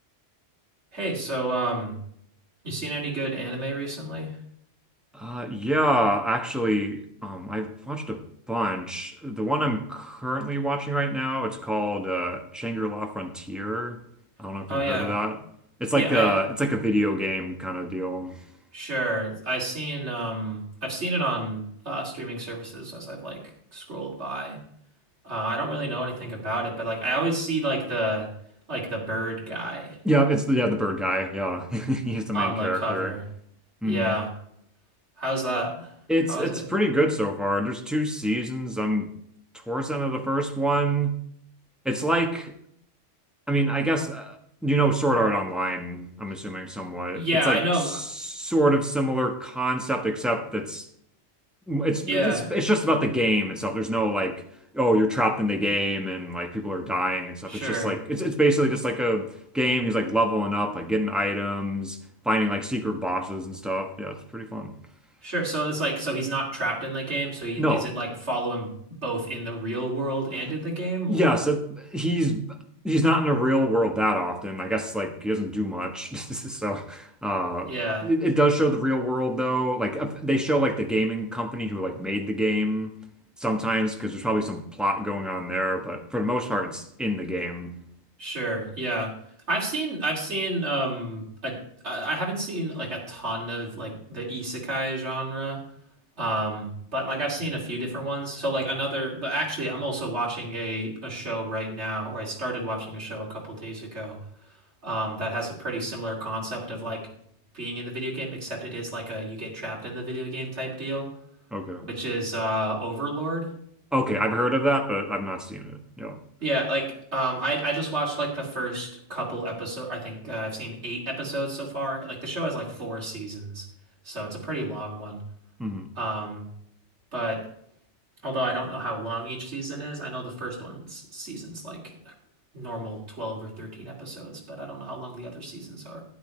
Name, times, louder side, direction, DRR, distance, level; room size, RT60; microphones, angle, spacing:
voice 1, 0.9-2.0 2.6-4.4 14.7-15.2 15.9-16.4 18.7-23.4 23.7-24.6 25.2-28.3 28.7-30.0 32.3-33.2 33.8-34.3 35.2-35.9 36.3-36.6 47.1-48.0 52.1-52.5 57.5-57.9 65.2-71.4 77.7-78.1 88.2-89.1 89.5-91.6 91.8-95.6 96.2-104.2 104.8-107.0 107.5-111.1 111.8-113.5 116.4-123.6 124.0-125.2 125.9-126.5 127.1-127.4 128.2-132.1 132.5-136.0, right 1 dB, 70° right, -2 dB, 3.2 m, -30 dB
voice 2, 5.1-14.0 14.4-15.4 15.8-18.4 30.0-33.1 33.8-34.2 36.1-39.1 39.5-41.1 41.8-42.5 43.5-44.4 44.6-47.6 47.9-50.9 51.7-54.4 54.7-62.0 62.2-64.7 67.6-67.9 71.1-72.6 72.8-77.7 78.0-82.9 83.4-87.7 111.5-111.9 113.9-116.2 125.6-125.9, right 1 dB, ahead, 3 dB, 1.1 m, -26 dB
12.5 x 10.0 x 3.2 m, 0.69 s
omnidirectional pair, 1.2 m